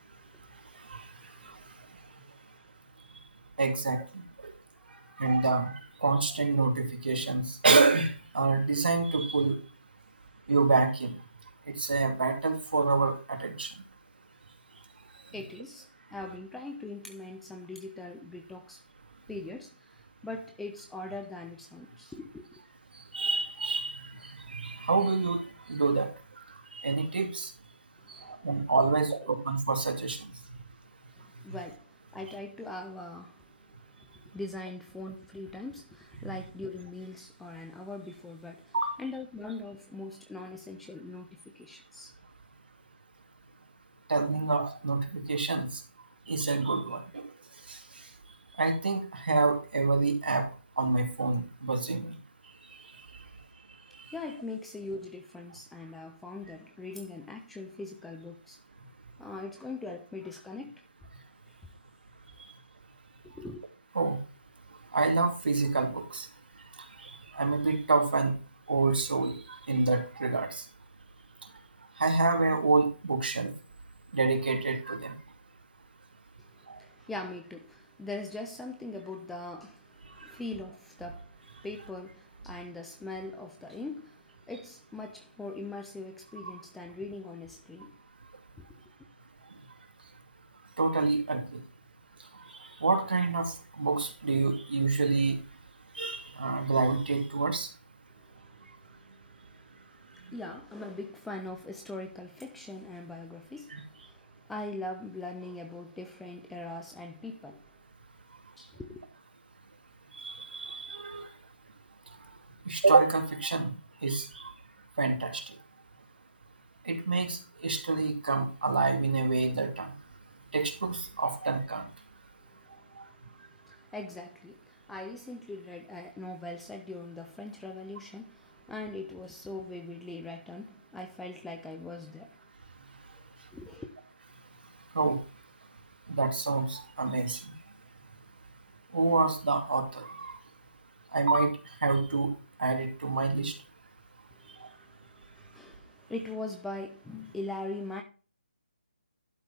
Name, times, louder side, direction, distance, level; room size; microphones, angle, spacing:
voice 1, 3.6-4.2 5.2-9.6 10.5-11.1 11.8-13.7 23.1-24.0 24.5-25.4 25.7-26.1 26.8-27.5 28.3-30.2 38.7-39.0 44.1-45.7 46.3-47.2 47.7-47.8 48.6-50.5 50.8-52.1 63.9-64.2 64.9-66.3 67.0-68.3 68.7-70.6 72.0-73.5 74.1-75.1 86.4-86.5 90.8-91.4 92.8-95.4 95.9-97.7 103.7-103.8 110.2-111.3 112.7-113.7 114.0-114.5 115.0-115.4 116.9-119.9 120.5-121.8 134.9-135.2 136.1-137.5 138.9-140.4 141.1-141.5 141.8-142.3 142.6-143.5, right 3 dB, 65° right, 2.6 m, -27 dB
voice 2, 4.8-5.2 15.3-18.8 19.3-22.6 28.0-28.5 29.1-29.2 31.2-33.4 34.3-42.1 54.1-58.6 59.2-60.8 61.5-61.6 63.2-63.6 76.4-76.5 76.8-81.3 81.6-87.9 88.6-88.7 100.3-107.7 108.6-109.0 123.7-132.4 133.5-133.9 145.3-148.0, left 2 dB, ahead, 0.3 m, -41 dB
11.5 x 5.4 x 4.1 m
hypercardioid pair, 175°, 6 cm